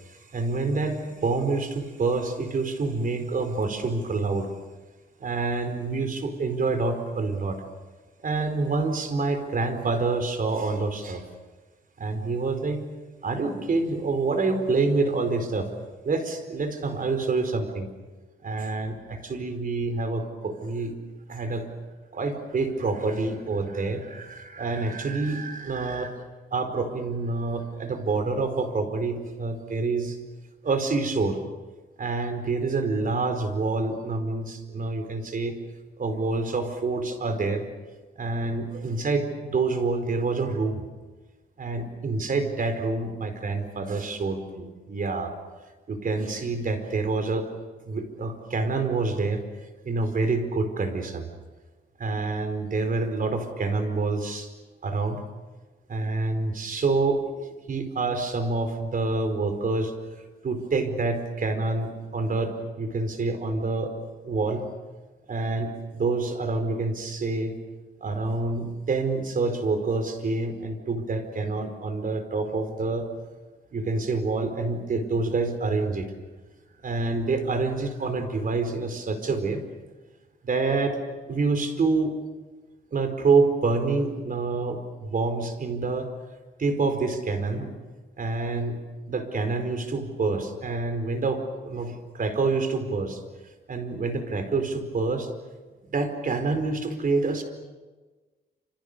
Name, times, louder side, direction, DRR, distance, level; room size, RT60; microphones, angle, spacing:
voice 1, 0.3-4.5 5.2-7.6 8.2-11.2 12.0-12.8 13.2-15.7 16.0-17.9 18.4-20.9 21.3-21.8 22.1-26.1 26.5-30.2 30.6-31.4 32.0-35.6 36.0-37.6 38.2-40.8 41.6-45.3 45.9-47.5 47.9-49.4 49.8-51.3 52.0-54.5 54.8-55.2 55.9-57.3 57.7-59.9 60.4-63.9 64.2-64.7 65.3-67.5 68.0-73.1 73.7-76.1 76.8-79.6 80.4-81.0 81.3-82.2 82.9-86.1 86.6-87.8 88.2-88.8 89.1-93.2 93.7-95.3 95.9-97.4, right 3 dB, 50° right, 8 dB, 4.7 m, -27 dB
28.5 x 28.0 x 6.9 m, 1.3 s
cardioid pair, 90°, 18 cm